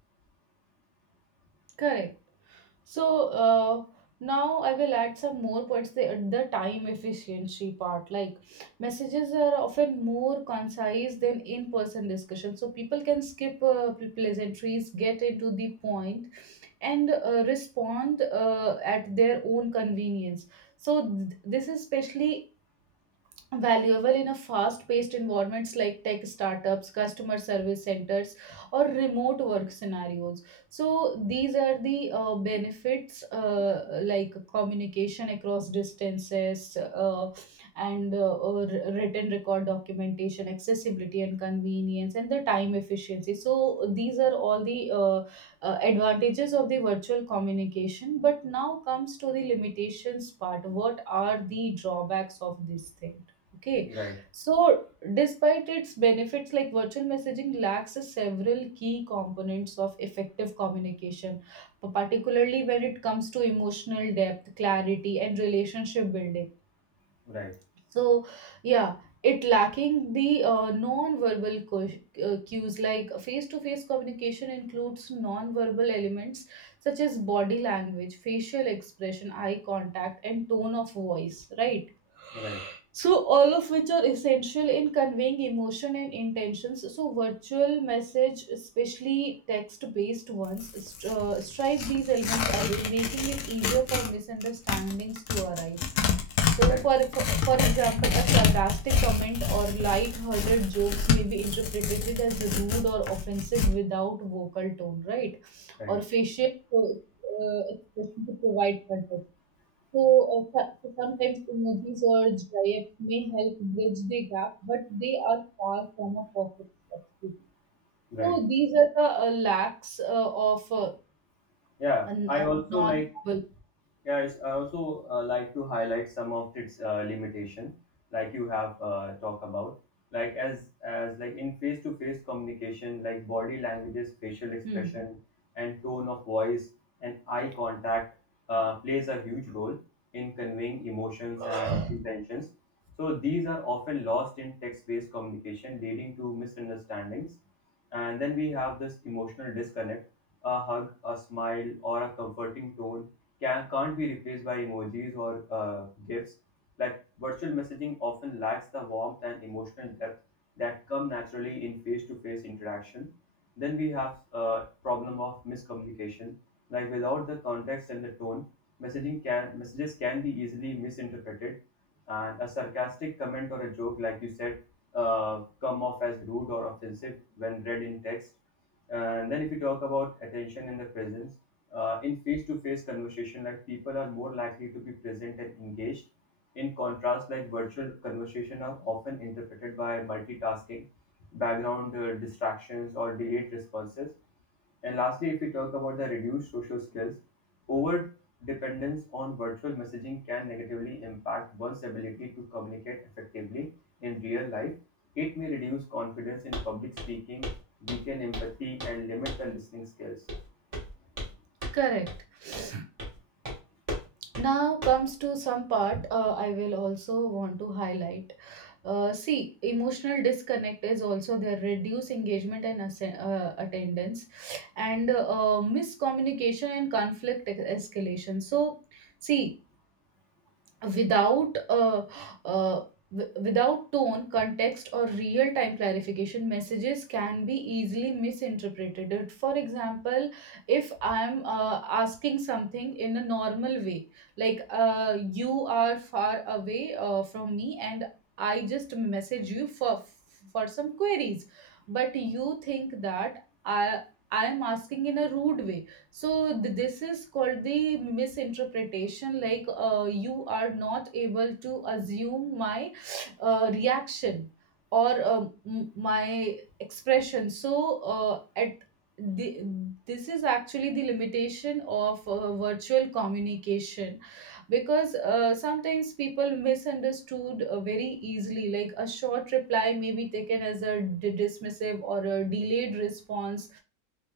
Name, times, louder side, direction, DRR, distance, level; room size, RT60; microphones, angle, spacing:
voice 1, 1.8-2.1 2.5-2.6 2.9-3.8 4.2-22.4 23.5-53.2 53.7-66.5 67.9-68.9 69.2-81.8 82.2-95.8 96.5-107.0 107.2-108.0 108.4-109.2 109.9-110.6 111.0-116.5 117.2-117.3 118.2-120.9 122.1-123.4 134.6-135.0 141.4-141.9 211.7-212.1 212.4-212.8 214.4-229.5 230.8-232.9 233.1-248.1 248.4-250.0 250.5-253.3 253.6-254.0 254.3-264.5 264.9-266.6 266.9-268.7 269.2-283.8, right 6 dB, 75° right, 4 dB, 1.3 m, -28 dB
Tearing, 90.4-94.1 94.4-103.7, left 6 dB, 80° left, 0.7 m, -27 dB
voice 2, 121.8-123.0 124.0-127.7 128.1-129.7 130.1-135.1 135.5-136.7 137.0-138.1 138.5-139.8 140.1-142.5 143.0-147.3 147.9-150.0 150.4-153.0 153.4-156.3 156.8-160.1 160.6-163.1 163.6-166.3 166.7-168.4 168.8-171.5 172.1-174.5 174.9-178.2 178.9-181.3 181.7-186.0 186.5-190.8 191.3-194.1 194.8-197.1 197.7-198.1 198.4-203.0 203.3-203.7 204.0-204.7 205.2-207.5 207.8-210.2, left 2 dB, 45° left, -2 dB, 1.2 m, -33 dB
Walk footsteps, 206.5-206.7 207.0-207.2 207.4-207.6 207.9-208.5 208.8-209.0 209.3-209.5 210.3-210.4 210.7-211.3 211.6-211.8 212.1-212.2 212.5-212.7 213.0-213.2 213.4-213.6 213.9-214.1 214.3-214.5 214.8-215.1, equal, 25° right, 1.0 m, -36 dB
3.3 x 3.0 x 3.2 m, 0.30 s
omnidirectional pair, 1.9 m